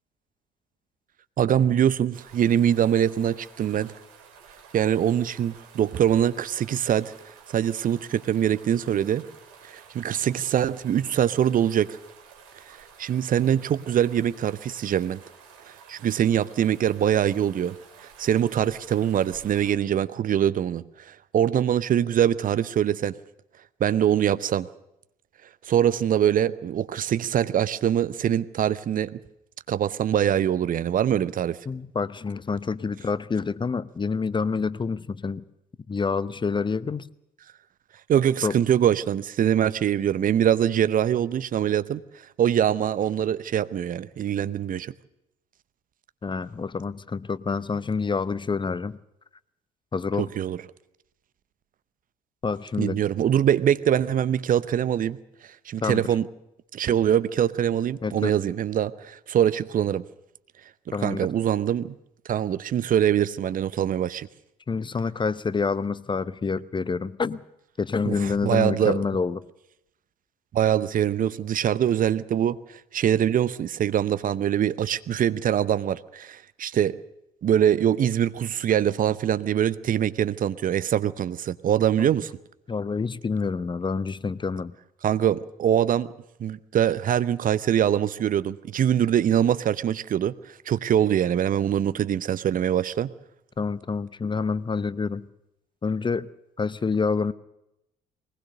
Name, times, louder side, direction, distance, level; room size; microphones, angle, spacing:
voice 1, 1.4-3.9 4.7-7.1 7.5-9.2 9.6-12.0 12.7-15.2 15.9-17.7 18.2-23.1 23.8-24.7 25.6-29.2 29.7-31.6 38.1-42.0 42.4-44.9 50.2-50.6 52.8-55.2 55.7-56.3 56.7-60.0 61.0-61.9 62.3-64.3 68.1-69.0 70.5-72.6 72.9-77.0 77.4-82.3 85.0-86.1 86.4-90.3 90.7-93.1, right 10 dB, 45° right, 0.8 m, -23 dB
sound 1, 2.1-19.8, right 6 dB, 70° right, 3.1 m, -51 dB
voice 2, 31.7-35.4 35.9-37.1 38.4-38.6 46.2-49.0 49.9-50.3 52.4-53.0 55.8-56.0 58.0-58.3 60.9-61.3 64.7-67.4 67.8-69.4 82.0-82.1 82.7-84.7 93.6-95.3 95.8-96.3 96.6-97.3, left 4 dB, 25° left, 0.8 m, -27 dB
21.5 x 20.0 x 6.6 m
figure-of-eight pair, 50°, 20 cm